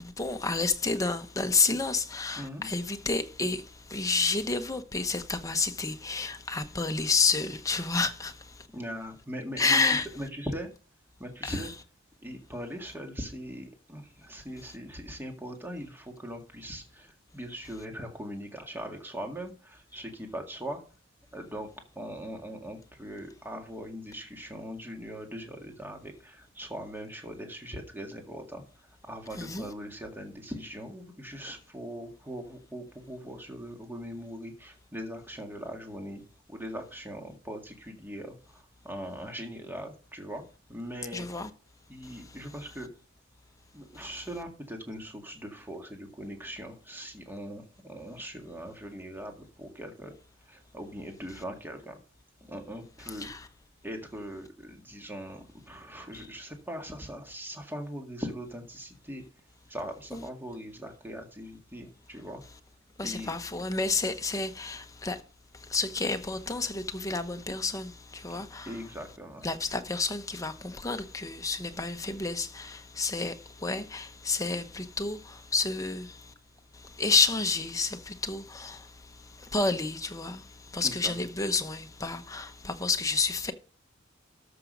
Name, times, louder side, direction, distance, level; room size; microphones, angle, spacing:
voice 1, 0.0-3.6 3.9-8.4 9.6-10.1 11.4-11.6 29.4-29.7 41.1-41.5 53.0-53.5 56.1-56.3 60.1-60.2 63.0-65.2 65.7-68.8 69.4-76.2 77.0-78.9 79.5-80.4 80.7-83.5, left 4 dB, 15° left, 1.0 m, -30 dB
voice 2, 2.4-2.7 8.7-10.7 11.2-11.7 12.2-20.8 21.3-21.7 22.0-28.6 29.1-36.2 36.5-40.4 40.7-41.3 41.9-42.9 43.7-50.2 50.5-52.0 52.5-53.3 53.8-59.2 59.7-62.4 63.0-63.3 68.7-69.5 80.8-81.2, equal, 10° right, 2.0 m, -40 dB
13.0 x 6.0 x 5.3 m
head